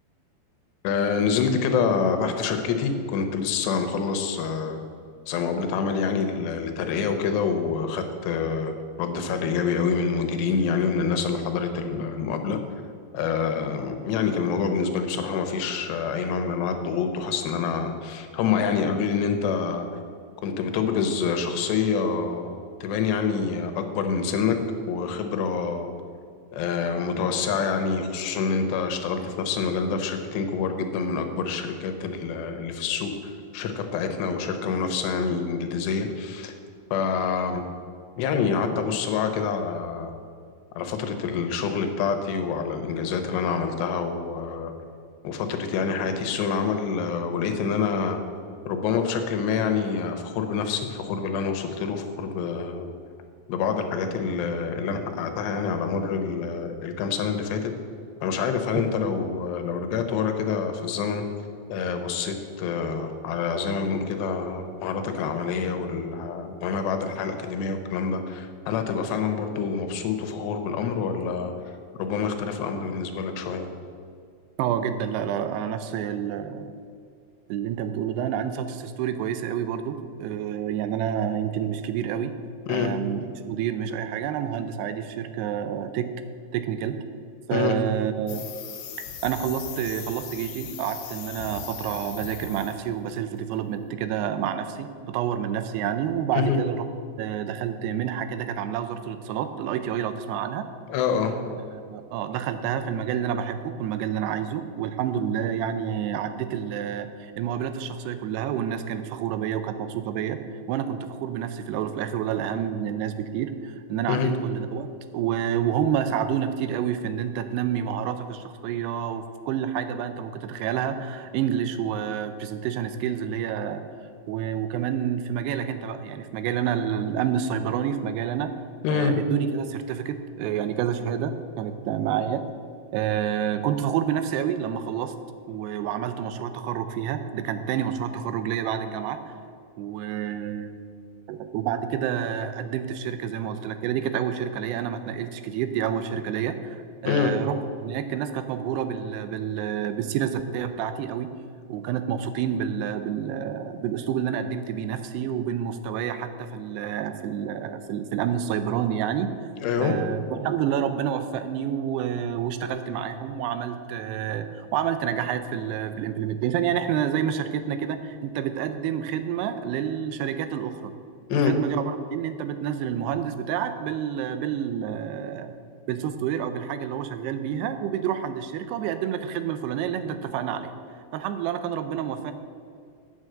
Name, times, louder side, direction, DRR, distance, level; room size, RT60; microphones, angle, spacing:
voice 1, 0.8-4.8 5.3-12.6 13.1-19.9 20.4-22.5 22.8-24.6 24.9-25.9 26.5-36.5 36.9-37.6 38.2-40.1 40.8-44.7 45.2-48.2 48.7-52.9 53.5-57.7 58.2-61.2 61.7-71.5 72.0-73.7 82.7-82.9 87.5-87.8 96.3-96.6 100.9-101.5 114.1-114.3 128.8-129.1 147.1-147.3 159.6-159.9 171.3-171.5, left 6 dB, 85° left, 6 dB, 3.1 m, -26 dB
voice 2, 74.6-76.7 77.5-82.3 82.7-86.1 86.5-87.0 87.5-88.4 89.2-96.9 97.2-100.7 101.6-110.4 110.7-114.9 115.1-123.8 124.3-128.5 128.9-132.4 132.9-135.2 135.5-139.3 139.8-140.8 141.3-151.3 151.7-159.3 159.8-170.9 171.3-175.6 175.9-180.7 181.1-182.3, right 9 dB, 85° right, 10 dB, 2.6 m, -28 dB
sound 1, 88.3-92.8 93.1-93.4, left 7 dB, 65° left, 2.1 m, -38 dB
8.9 x 6.4 x 7.7 m, 2.2 s
omnidirectional pair, 4.8 m